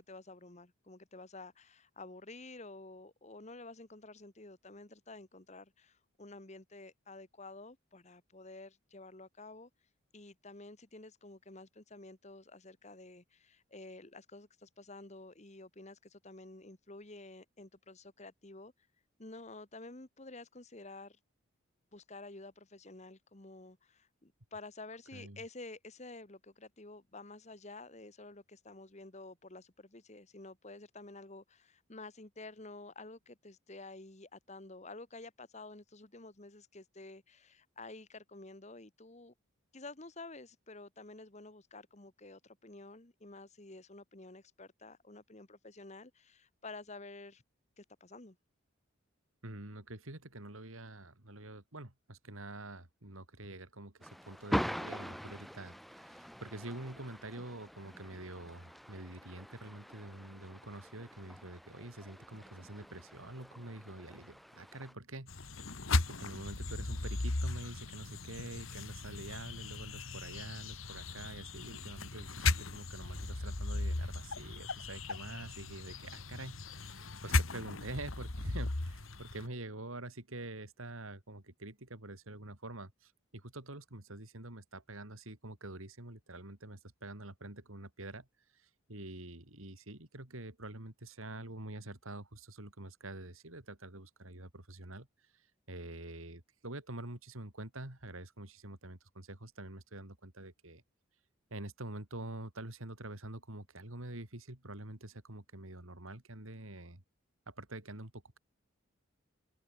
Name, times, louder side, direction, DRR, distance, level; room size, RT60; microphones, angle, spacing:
voice 1, 0.0-9.7 10.1-18.7 19.2-21.2 21.9-39.3 39.7-47.4 47.8-48.4, left 2 dB, 35° left, 1.5 m, -51 dB
voice 2, 25.1-25.4 49.4-88.3 88.5-95.1 95.3-100.8 101.5-107.0 107.5-108.4, right 2 dB, 80° right, 3.7 m, -46 dB
sound 1, 54.0-64.9, equal, ahead, 0.5 m, -43 dB
sound 2, 65.3-79.5, left 3 dB, 75° left, 1.8 m, -37 dB
open air
head